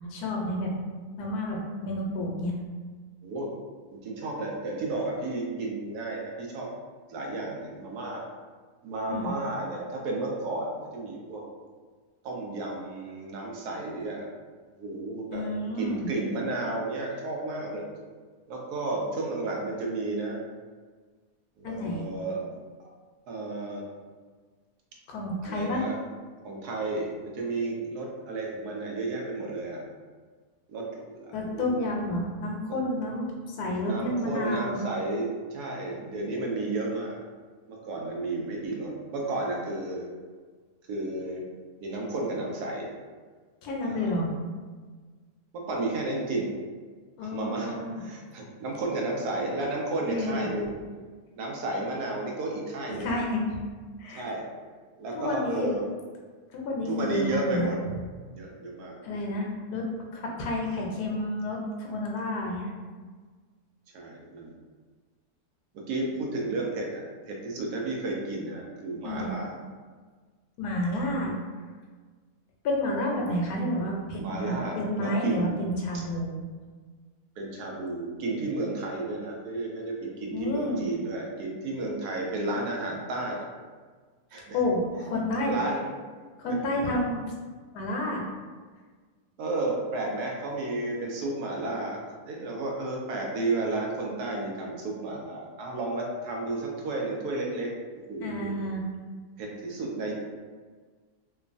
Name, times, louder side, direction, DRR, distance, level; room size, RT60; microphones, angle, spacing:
voice 1, 0.1-0.7 1.2-2.6 9.1-9.3 15.3-16.1 21.6-22.1 25.1-25.9 31.3-34.8 43.6-44.3 47.2-48.0 50.1-50.5 53.0-53.6 54.0-54.3 55.1-55.7 56.5-57.7 59.0-59.8 60.1-62.7 69.0-69.3 70.6-71.3 72.6-76.3 80.3-80.8 84.5-85.6 86.4-87.2 87.7-88.2 98.2-98.9, left 1 dB, 80° left, -1 dB, 1.1 m, -30 dB
voice 2, 4.0-6.7 7.1-8.3 8.8-11.4 12.2-14.2 14.8-15.4 15.8-17.8 18.5-20.4 21.6-22.4 22.8-22.9 23.3-23.9 25.4-26.0 26.4-29.8 30.7-31.9 33.8-37.2 37.7-40.1 40.9-41.4 41.8-42.9 43.8-44.1 45.5-46.5 47.2-50.7 51.4-53.1 54.1-54.5 55.0-55.8 56.9-57.8 58.4-59.4 63.9-64.5 65.7-69.6 74.2-75.5 77.4-83.4 84.3-84.6 85.4-85.8 86.5-86.6 89.4-92.0 92.3-97.7 98.1-98.5 99.4-100.1, right 2 dB, 85° right, -1 dB, 1.2 m, -32 dB
3.1 x 2.2 x 2.5 m, 1.5 s
omnidirectional pair, 1.6 m